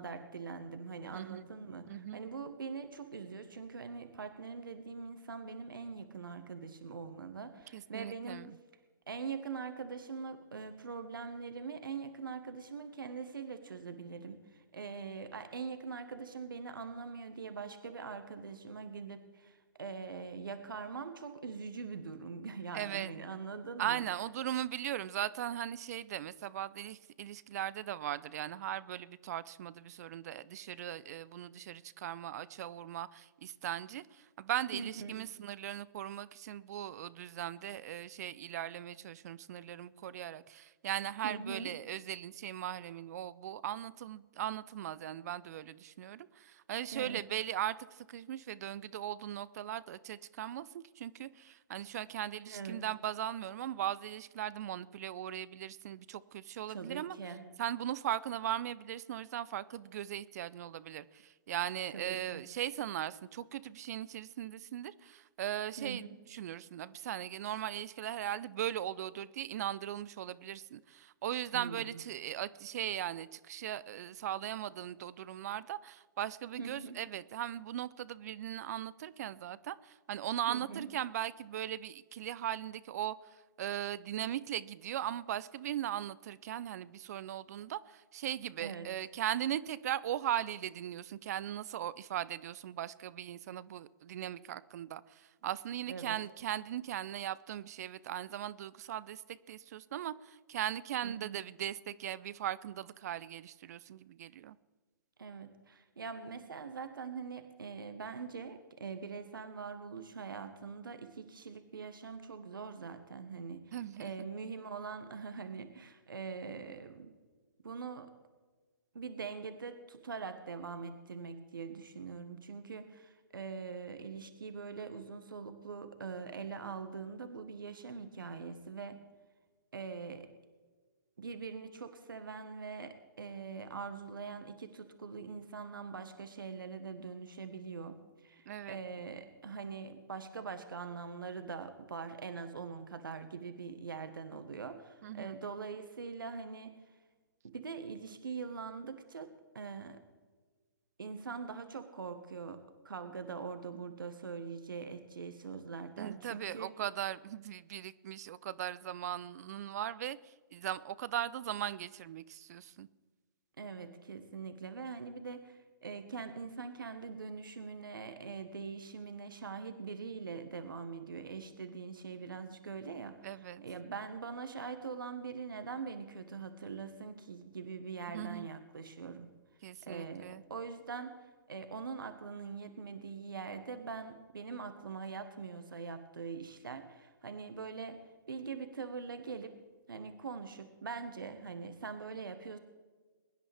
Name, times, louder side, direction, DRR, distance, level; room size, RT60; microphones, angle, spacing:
voice 1, 0.0-8.5 9.1-24.0 34.7-35.2 41.2-41.7 46.9-47.2 52.5-52.8 56.7-57.5 61.9-62.4 65.8-66.2 71.5-72.0 76.6-77.0 80.5-80.9 88.6-88.9 95.9-96.2 101.0-101.4 105.2-117.1 117.6-118.1 118.9-129.0 129.7-130.3 131.2-146.8 147.4-150.0 151.0-156.8 163.6-179.3 179.9-181.2 181.5-189.6 189.9-192.6, right 5 dB, 75° right, 8 dB, 1.3 m, -43 dB
voice 2, 1.1-1.5 1.9-2.2 7.7-8.6 22.7-23.2 23.8-57.2 57.6-66.0 66.3-83.2 83.6-104.6 113.7-114.1 138.5-138.8 145.0-145.4 156.0-162.9 173.2-173.7 178.1-178.5 179.6-180.4, right 11 dB, 50° right, 18 dB, 0.5 m, -39 dB
23.0 x 11.0 x 3.5 m, 1.4 s
figure-of-eight pair, 125°, 11 cm